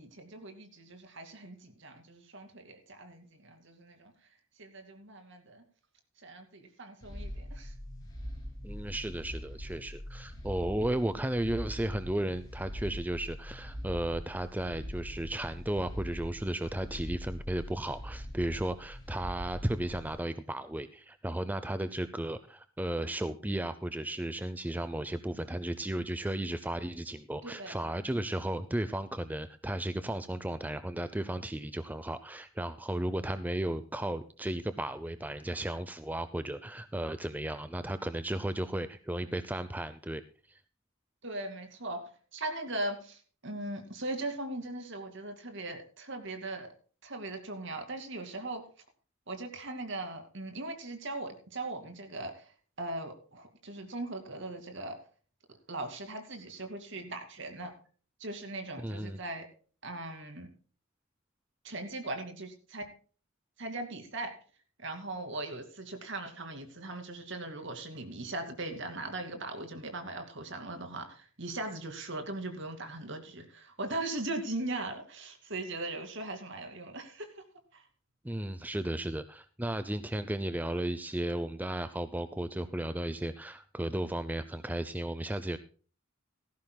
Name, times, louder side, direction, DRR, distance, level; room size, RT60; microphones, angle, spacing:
voice 1, 0.0-4.1 4.6-5.6 6.2-7.7 27.4-27.7 41.2-46.7 47.0-48.6 49.3-52.5 52.8-54.9 55.7-57.7 58.2-59.5 59.8-60.5 61.6-62.8 63.6-64.3 64.8-77.3 77.7-77.8, right 2 dB, 60° right, 6 dB, 2.5 m, -39 dB
sound 1, 7.0-20.1, equal, 20° left, 7.2 m, -42 dB
voice 2, 8.6-40.2 40.5-40.6 58.8-59.2 78.2-85.6, right 1 dB, 10° right, 12 dB, 0.5 m, -34 dB
17.5 x 14.5 x 2.3 m, 0.40 s
head